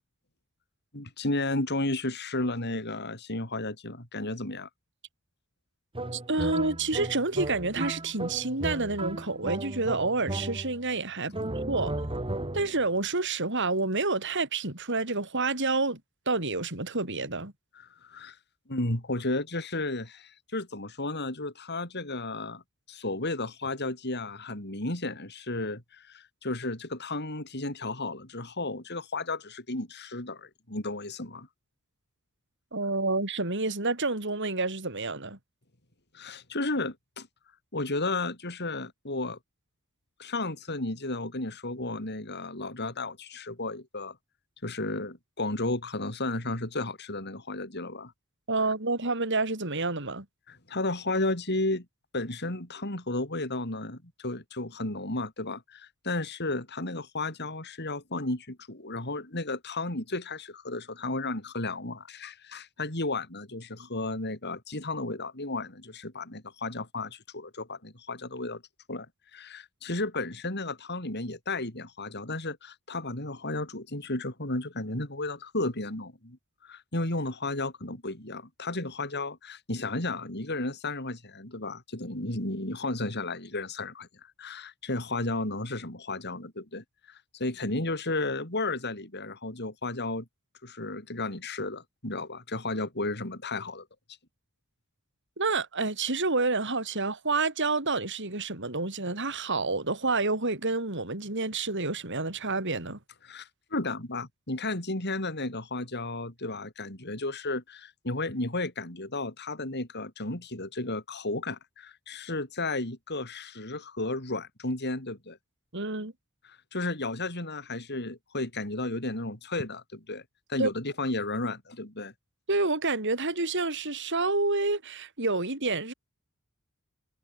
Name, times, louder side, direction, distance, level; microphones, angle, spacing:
voice 1, 0.9-4.7 17.7-18.4 18.7-22.6 22.9-31.5 36.1-37.3 37.7-39.4 40.2-44.2 44.6-48.1 50.5-51.9 52.1-68.6 68.9-69.1 69.3-76.4 76.6-90.3 90.6-93.9 103.2-115.4 116.7-120.2 120.5-122.1, left 2 dB, 50° left, 6.5 m, -33 dB
sound 1, 5.9-10.9 11.3-12.9, right 1 dB, 25° right, 2.3 m, -35 dB
voice 2, 6.1-11.9 12.5-16.0 16.3-17.5 32.7-35.4 48.5-50.2 95.4-103.0 115.7-116.1 120.6-120.7 122.5-125.9, right 3 dB, 60° right, 5.0 m, -29 dB
head